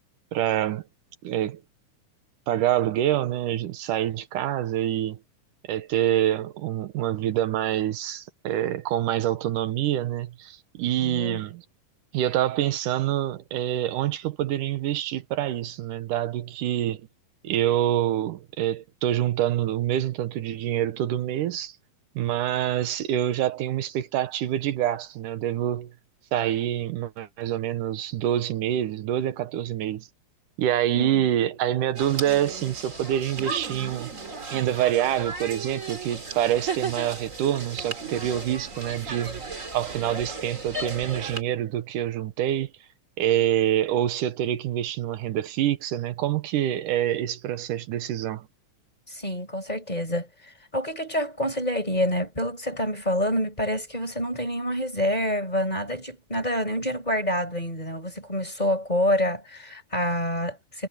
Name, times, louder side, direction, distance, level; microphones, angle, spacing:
voice 1, 0.3-0.8 1.2-1.6 2.5-5.2 5.7-11.7 12.1-17.0 17.4-21.8 22.2-25.9 26.3-30.1 30.6-34.1 34.5-39.4 39.7-42.7 43.2-48.5, right 12 dB, 85° right, 2.6 m, -26 dB
voice 2, 11.0-11.4 30.9-31.3 49.1-50.3 50.7-60.9, equal, 10° left, 6.1 m, -27 dB
sound 1, 32.0-41.4, right 3 dB, 25° right, 2.6 m, -35 dB
omnidirectional pair, 3.7 m